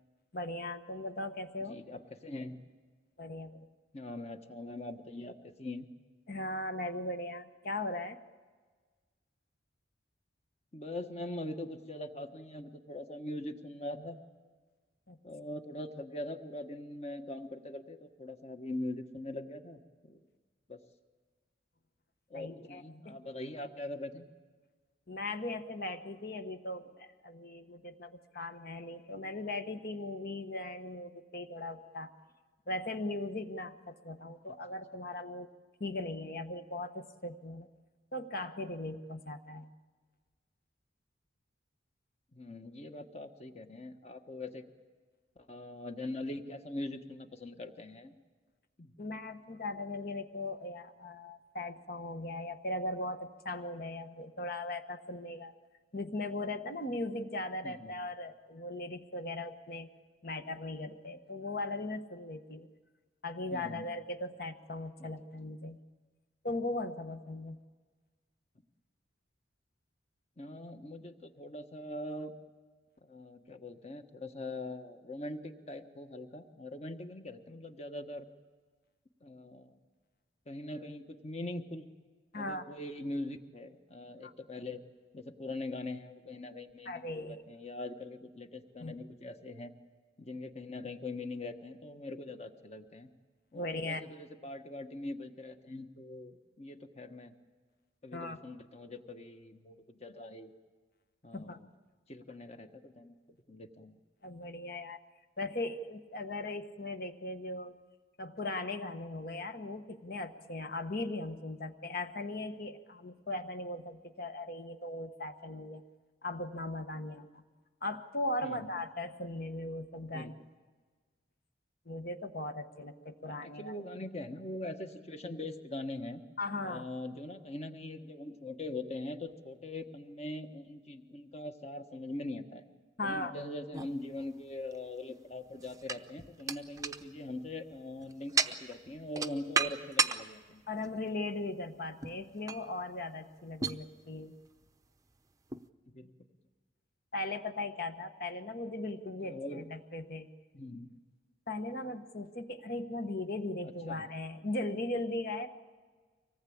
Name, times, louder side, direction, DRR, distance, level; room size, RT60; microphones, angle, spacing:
voice 1, 0.3-1.8 3.2-3.7 6.3-8.2 15.1-15.2 22.3-23.2 25.1-32.1 32.7-35.5 35.8-37.7 38.1-39.7 49.0-55.5 55.9-59.9 60.2-62.7 63.2-65.8 66.4-67.6 82.3-82.6 84.2-84.3 86.8-87.4 88.8-89.0 93.5-94.0 98.1-98.4 101.3-101.6 104.2-105.0 105.4-107.7 108.2-115.8 116.2-117.4 117.8-120.3 121.8-123.8 126.4-126.9 133.0-133.3 140.7-144.3 147.1-150.3 151.5-155.5, left 2 dB, 50° left, 8 dB, 1.2 m, -38 dB
voice 2, 1.7-2.6 3.9-5.9 10.7-14.2 15.2-20.2 20.7-20.8 22.3-24.3 42.3-44.6 45.5-48.1 48.8-48.9 57.6-57.9 63.5-63.8 65.0-65.1 70.4-72.3 73.0-78.3 79.2-79.7 80.5-81.9 82.3-84.8 85.1-89.7 90.2-93.1 93.5-97.3 98.0-100.5 101.2-101.7 102.1-103.1 103.5-104.0 118.4-118.7 120.0-120.3 123.3-126.2 126.6-132.6 133.0-140.6 145.9-146.1 149.2-149.7 150.5-150.9 153.9-154.1, left 1 dB, 35° left, 7 dB, 1.4 m, -42 dB
teatime serving tea carolyn, 133.7-134.8 135.5-140.3 140.8-140.9 142.0-142.2 142.5-142.7 143.6-143.8 144.6-144.7 145.5-145.6, right 5 dB, 15° right, 0.7 m, -33 dB
25.0 x 19.0 x 8.7 m, 1.4 s
head